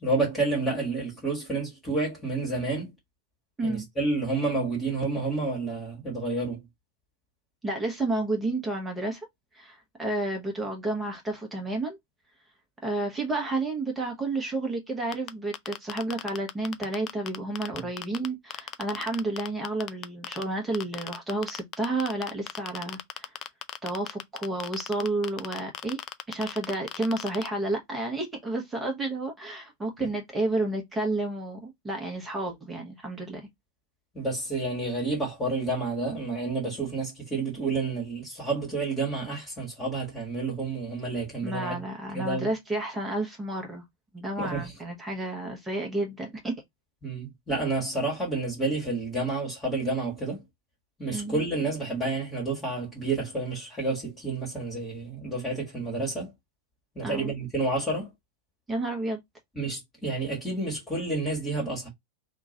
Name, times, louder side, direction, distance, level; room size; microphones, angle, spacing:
voice 1, 0.0-2.9 3.6-6.6 17.7-17.9 34.1-41.8 42.1-42.5 44.4-44.7 47.0-50.4 51.0-56.3 56.9-58.1 59.5-61.9, right 3 dB, 15° left, 1.6 m, -30 dB
voice 2, 7.6-9.3 9.5-12.0 12.8-23.3 23.8-26.0 26.3-33.4 41.4-43.8 44.1-46.5 51.1-51.4 57.0-57.3 58.7-59.2, right 2 dB, 10° right, 1.1 m, -31 dB
sound 1, 15.1-18.3 18.5-20.4 20.7-27.5, left 11 dB, 35° left, 0.4 m, -36 dB
2.9 x 2.4 x 3.9 m
figure-of-eight pair, 90°, 0 cm